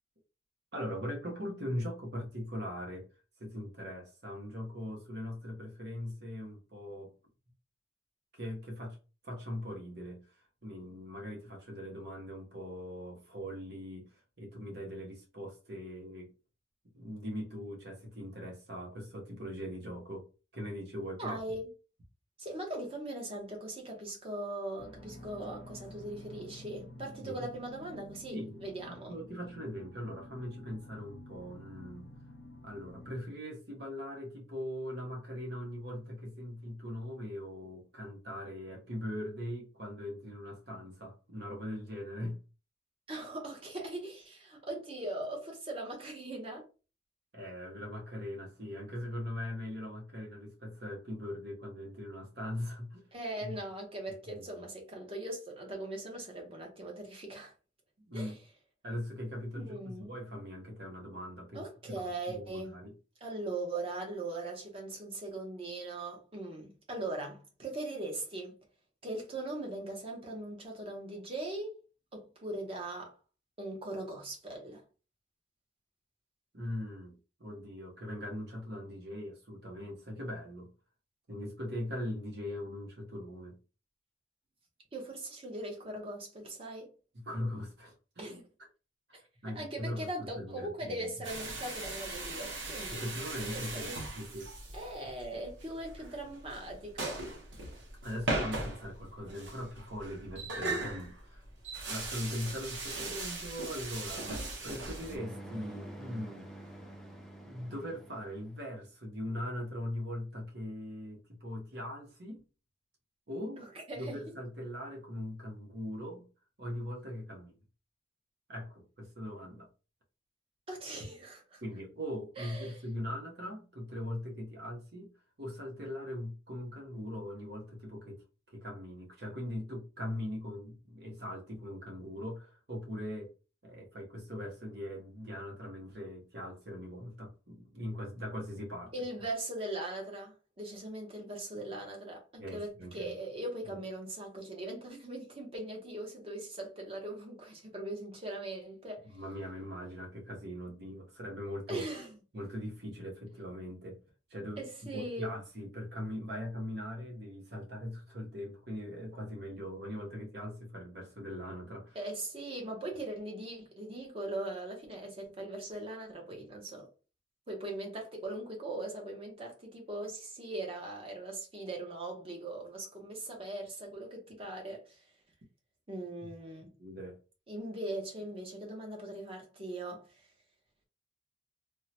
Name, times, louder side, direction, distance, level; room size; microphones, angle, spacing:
voice 1, 0.7-3.1 3.4-7.1 8.3-9.0 9.2-14.1 14.4-16.3 16.9-20.3 20.5-21.4 27.2-27.5 28.3-32.1 32.6-42.4 43.1-43.2 47.3-53.1 53.4-53.6 54.3-54.7 58.0-58.4 58.8-62.9 76.5-80.7 81.3-83.6 87.1-88.4 89.1-91.1 92.9-94.5 98.0-101.5 101.7-106.7 107.4-112.4 113.3-113.6 114.0-116.3 116.6-117.6 118.5-119.7 121.6-125.1 125.4-128.2 128.5-133.3 133.6-138.9 142.4-143.1 149.0-151.9 152.3-154.0 154.3-154.6 154.9-162.0 176.2-176.3 176.8-177.2, left 1 dB, 60° right, 1.0 m, -41 dB
voice 2, 21.2-21.7 22.4-29.1 43.1-46.7 53.1-57.5 58.1-58.3 59.6-60.1 61.5-62.8 63.2-68.6 69.0-71.7 72.1-73.2 73.6-74.8 84.9-86.9 88.2-88.4 89.1-89.2 89.5-93.0 93.4-94.0 94.7-97.2 113.6-114.3 120.7-121.6 122.4-122.8 138.9-149.1 151.7-152.1 154.6-155.3 161.9-166.9 167.5-175.0 175.9-176.7 177.5-180.3, right 1 dB, 30° right, 0.9 m, -40 dB
sound 1, 24.8-33.2, left 1 dB, 60° left, 0.7 m, -51 dB
sound 2, 91.2-105.2, right 2 dB, 80° right, 0.8 m, -39 dB
sound 3, 103.0-108.6, right 1 dB, ahead, 0.5 m, -49 dB
3.6 x 2.1 x 2.9 m
head